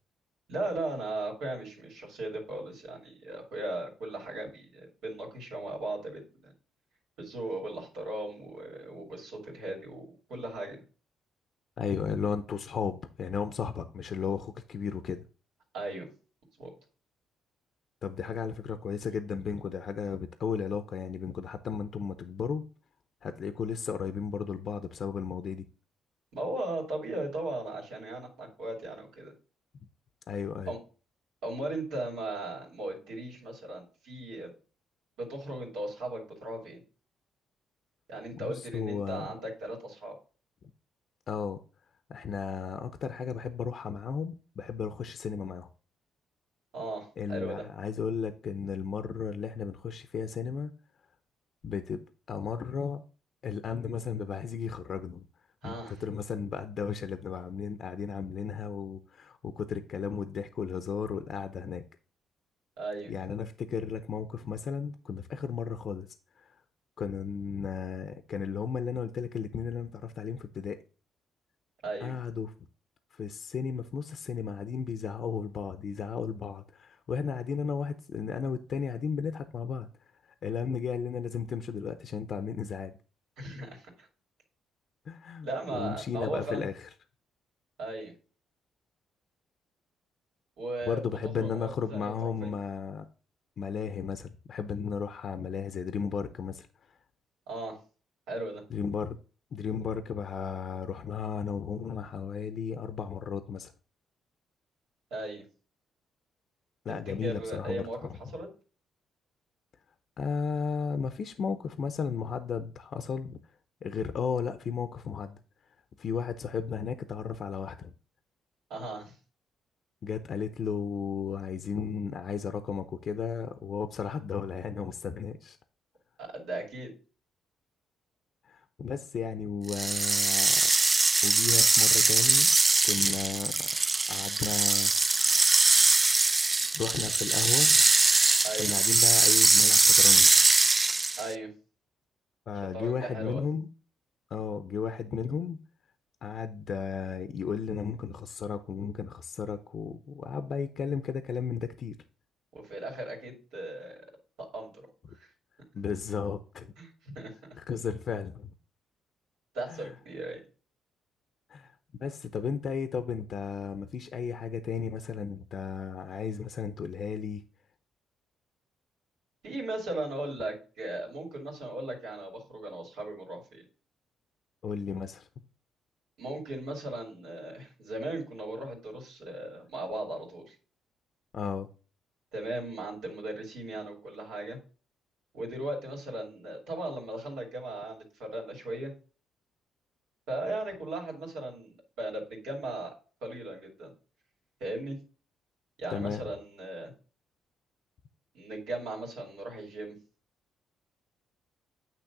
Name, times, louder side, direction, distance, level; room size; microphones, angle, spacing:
voice 1, 0.5-6.5 7.2-10.8 15.7-16.1 16.6-16.7 26.3-29.3 30.7-30.8 31.4-34.5 35.2-36.8 38.1-40.1 46.7-47.6 55.6-56.0 62.8-63.1 71.8-72.1 83.4-84.1 85.4-86.7 87.8-88.1 90.6-91.0 91.4-92.5 97.5-97.8 98.3-98.6 105.1-105.4 106.9-108.5 118.7-119.1 126.2-126.9 138.4-138.8 141.2-141.5 142.7-143.4 152.5-153.9 154.4-154.8 155.2-155.3 156.8-157.3 159.5-160.4 169.4-173.6 176.2-180.5 182.3-184.6 185.3-188.9 190.3-192.9 193.2-193.9 194.6-195.0 195.8-196.9 198.3-200.0, right 2 dB, 85° right, 2.7 m, -37 dB
voice 2, 11.8-15.2 18.0-22.6 23.2-25.7 30.3-30.7 38.4-39.3 41.3-41.6 42.1-45.7 47.2-50.7 51.6-52.0 52.3-53.0 53.4-55.2 55.6-61.8 63.1-66.1 67.0-70.8 72.0-72.5 73.1-79.9 80.4-83.0 85.1-85.5 85.7-86.9 90.9-93.0 93.6-96.7 98.7-99.2 99.5-103.7 106.8-108.1 110.2-113.4 113.8-115.4 116.0-117.9 120.0-125.6 128.5-130.7 131.2-132.5 132.8-133.7 134.1-135.5 136.7-137.9 138.6-140.4 142.5-143.7 144.3-145.6 146.2-151.9 155.7-156.7 157.6-158.5 159.7-159.9 161.5-161.7 162.0-167.4 174.6-175.3 181.3-181.7 195.9-196.3, left 6 dB, 55° left, 0.6 m, -34 dB
sound 1, 129.7-141.3, right 3 dB, 25° right, 0.3 m, -22 dB
8.9 x 3.1 x 6.0 m
cardioid pair, 90°, 0 cm